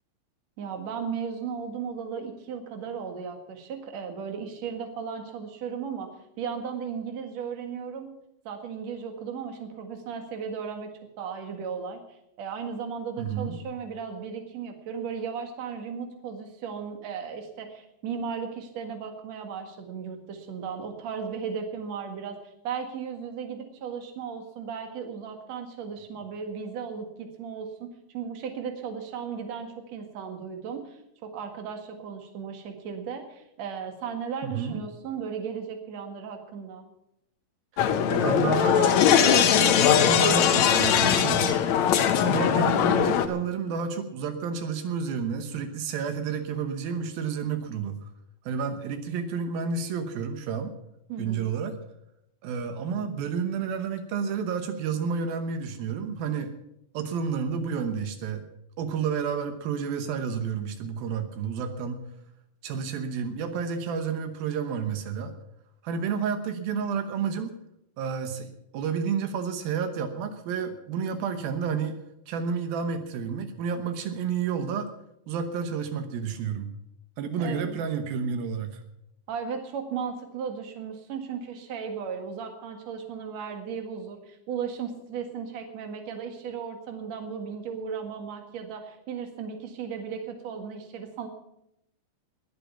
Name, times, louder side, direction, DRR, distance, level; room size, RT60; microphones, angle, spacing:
voice 1, 0.6-6.1 6.4-8.1 8.4-10.9 11.2-12.0 12.4-22.4 22.6-36.8 51.1-51.5 77.4-77.9 79.3-91.3, right 6 dB, 55° right, 5 dB, 2.8 m, -36 dB
voice 2, 13.2-13.6 34.4-34.8 38.1-41.6 42.2-48.0 48.5-50.7 51.2-51.8 52.4-56.5 56.9-58.5 58.8-62.0 62.6-65.3 65.8-67.5 68.0-72.0 72.3-74.9 75.3-76.7 77.2-78.8, right 6 dB, 85° right, 8 dB, 2.9 m, -30 dB
sound 1, 37.8-43.3, left 9 dB, 70° left, 1.9 m, -21 dB
20.5 x 7.7 x 7.1 m, 0.80 s
omnidirectional pair, 4.1 m